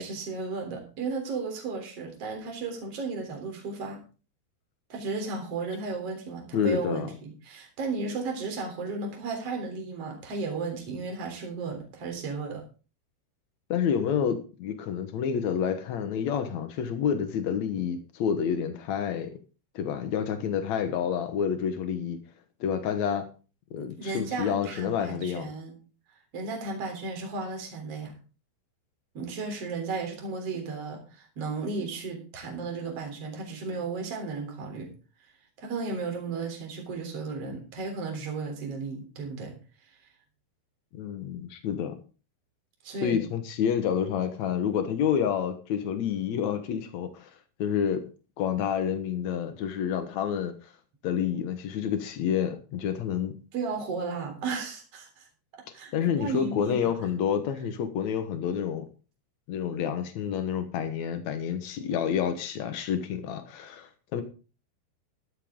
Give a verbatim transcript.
是邪恶的，因为他做过错事，但是他是又从正义的角度出发，他只是想活着，他有问题吗？他没有问对的，题。但你是说他只是想活着能破坏他人的利益吗？他也有问题，因为他是恶的，他是邪恶的。但是有没有也可能从另一个角度来看，那个药厂确实为了自己的利益做的有点太，对吧？药价定的太高了，为了追求利益，对吧？大家呃吃人家不起药只能买他谈版的药。权，人家谈版权也是花了钱的呀。你确实，人家也是通过自己的能力去谈到的这个版权，他只是没有为下面的人考虑，他可能也没有这么多的钱去顾及所有的人，他也可能只是为了自己的利益，对不对？嗯，是的。所以所以，从企业的角度上来看，如果他又要追求利益，又要追求就是广大人民的，就是让他们的利益，那其实这个企业，你觉得他能？不要活啦，但是不要你说国内有盈利。很多，但是你说国内有很多那种那种良心的那种百年百年企药药企啊、食品啊。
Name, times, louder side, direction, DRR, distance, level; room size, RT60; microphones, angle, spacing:
voice 1, 0.0-4.0 4.9-12.6 23.8-25.7 26.3-28.1 29.1-34.9 35.6-39.5 42.8-43.2 53.5-55.3 55.7-55.9 56.2-56.9, right 4 dB, 35° right, 2 dB, 4.1 m, -34 dB
voice 2, 6.5-7.1 13.7-19.4 19.7-22.2 22.6-23.3 23.7-25.5 40.9-42.0 43.0-47.3 47.6-48.1 48.4-50.7 51.0-53.3 55.9-58.9 59.5-64.2, left 8 dB, 85° left, 8 dB, 1.6 m, -29 dB
13.0 x 12.5 x 3.7 m, 0.35 s
omnidirectional pair, 5.2 m